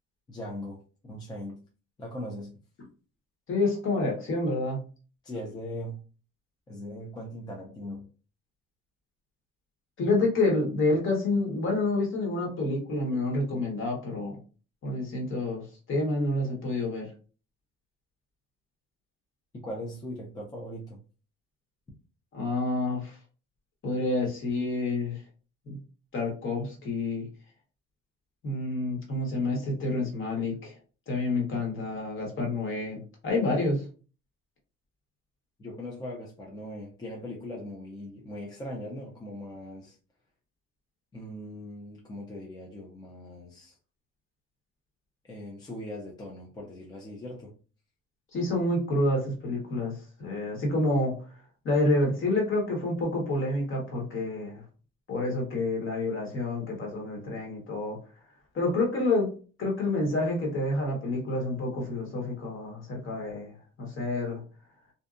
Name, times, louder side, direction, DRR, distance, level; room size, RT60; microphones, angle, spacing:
voice 1, 0.3-1.6 2.0-2.5 5.2-6.0 6.7-8.1 19.5-21.0 35.6-40.0 41.1-43.8 45.2-47.5 50.7-50.8, left 1 dB, 15° left, -2 dB, 0.4 m, -40 dB
voice 2, 3.5-4.8 10.0-14.4 14.8-15.6 15.9-17.1 22.3-23.2 23.8-25.2 25.7-25.8 26.1-27.3 28.4-30.8 31.1-33.8 48.3-49.9 50.2-51.1 51.6-54.6 55.1-58.0 58.5-59.3 59.6-63.5 63.8-64.4, left 2 dB, 40° left, -1 dB, 1.2 m, -28 dB
2.7 x 2.1 x 2.5 m, 0.37 s
cardioid pair, 130°, 31 cm